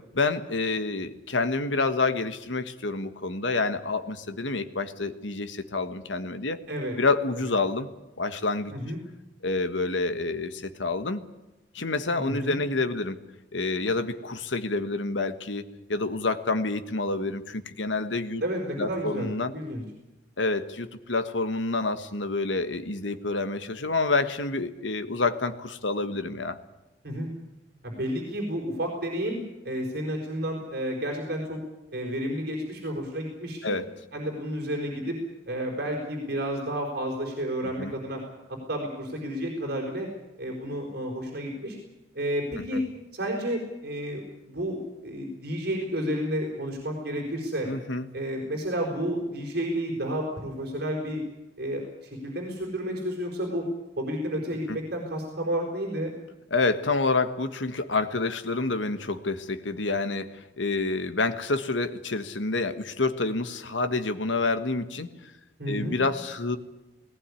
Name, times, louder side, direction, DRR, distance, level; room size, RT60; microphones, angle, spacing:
voice 1, 0.1-6.6 7.0-7.9 8.2-8.7 9.4-11.2 11.7-13.2 13.5-18.4 18.8-19.5 20.4-26.6 33.6-33.9 37.8-37.9 42.6-42.8 47.6-48.1 54.7-54.8 56.5-65.1 65.7-66.6, left 3 dB, 85° left, 9 dB, 1.5 m, -28 dB
voice 2, 12.1-12.6 18.4-19.8 27.0-27.3 27.8-31.6 31.9-33.8 34.1-35.2 35.5-38.2 38.5-40.1 40.4-41.8 42.1-42.8 43.1-47.7 48.1-51.2 51.6-53.6 54.0-56.1 65.6-66.0, equal, 55° right, 1 dB, 4.6 m, -31 dB
19.0 x 18.0 x 9.8 m, 1.0 s
head